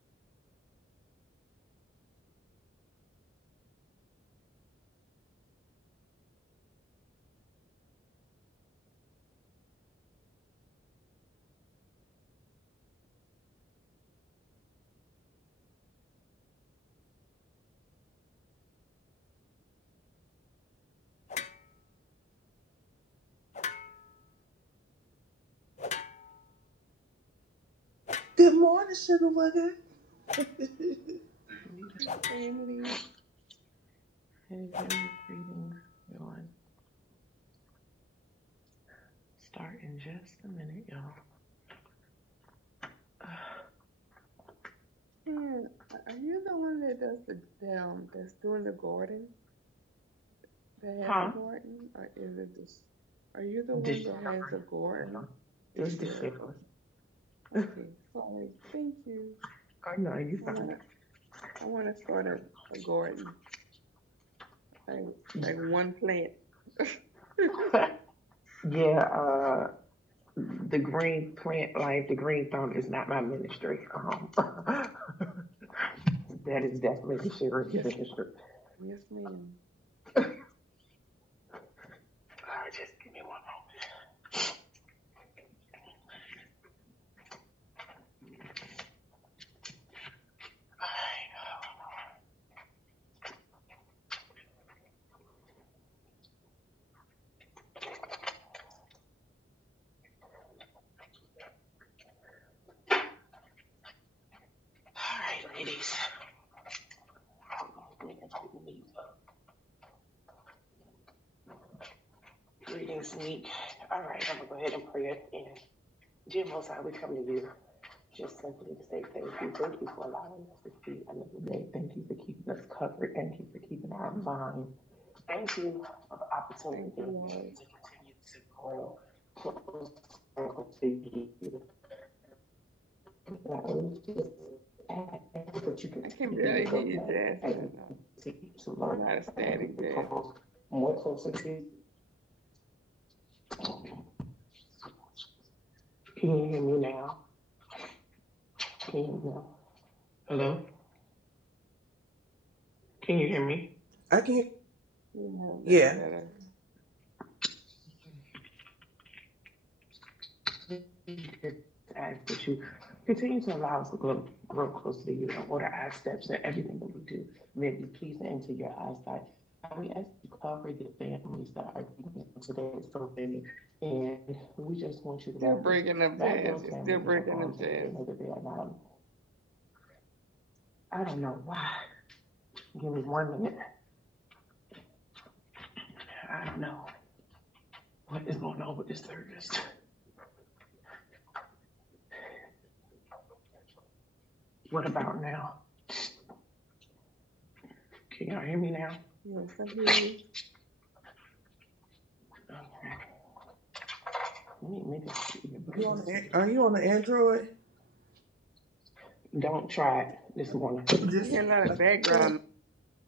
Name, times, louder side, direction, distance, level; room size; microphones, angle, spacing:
sound 1, 21.3-21.6 23.5-24.2 25.8-26.4 28.1-28.4 30.3-30.6 32.1-32.8 34.7-35.9, left 6 dB, 35° left, 0.7 m, -38 dB
voice 1, 28.4-29.7 30.4-31.2 31.5-31.7 154.1-154.4 155.6-156.0 205.7-207.5 211.0-211.2 212.1-212.3, right 2 dB, 45° right, 0.8 m, -25 dB
voice 2, 32.0-32.9 45.3-49.3 50.8-52.7 53.3-55.3 55.8-56.5 57.5-57.9 58.1-59.4 60.4-60.8 61.6-62.4 62.7-63.3 64.9-66.3 66.8-67.0 67.4-67.7 77.7-77.9 78.8-79.6 126.7-127.6 136.0-137.9 138.8-140.1 155.1-156.2 175.4-177.9 199.2-200.1 211.2-212.4, right 4 dB, 80° right, 0.8 m, -33 dB
voice 3, 34.5-35.7 36.1-36.5 39.5-41.2 41.7-41.8 42.8-42.9 43.2-43.7 51.0-51.4 53.7-54.5 55.1-55.3 55.7-56.5 57.5-57.7 58.6-58.7 59.4-59.6 59.8-60.7 61.3-61.6 62.3-62.4 65.3-65.7 67.5-67.9 68.5-69.7 70.4-75.3 75.7-78.6 80.1-80.5 81.5-82.0 82.4-84.0 84.3-84.6 85.2-85.3 85.8-86.4 87.8-88.0 88.4-88.9 89.6-90.1 90.4-90.5 90.8-92.1 93.2-93.4 94.1-94.2 97.8-98.7 100.3-100.6 101.4-101.5 102.9-103.1 103.8-103.9 104.9-106.3 106.6-106.8 107.4-109.1 111.5-111.9 112.6-115.6 116.3-117.5 117.8-120.5 120.8-123.4 123.7-124.7 125.3-127.1 128.3-129.0 129.4-129.9 130.4-131.5 131.9-132.1 133.3-137.1 137.4-137.7 138.2-139.0 139.4-140.3 140.7-141.7 143.6-144.0 144.8-144.9 145.2-145.3 146.2-147.2 147.7-147.9 148.6-149.5 150.3-150.7 153.0-153.7 159.1-159.2 160.4-160.8 161.1-161.5 161.9-164.2 164.5-167.3 167.5-169.2 169.6-170.1 170.4-171.9 172.1-175.6 176.2-177.5 177.8-178.7 180.9-182.0 182.5-183.7 184.7-184.8 185.5-187.0 188.1-189.7 190.2-190.3 190.9-191.0 191.3-191.4 192.1-192.5 193.1-193.2 194.7-195.6 195.9-196.1 198.1-199.0 199.8-200.1 201.0-201.1 202.5-206.0 206.3-206.4 209.0-211.4, equal, 5° left, 1.3 m, -35 dB
13.0 x 9.0 x 6.8 m
head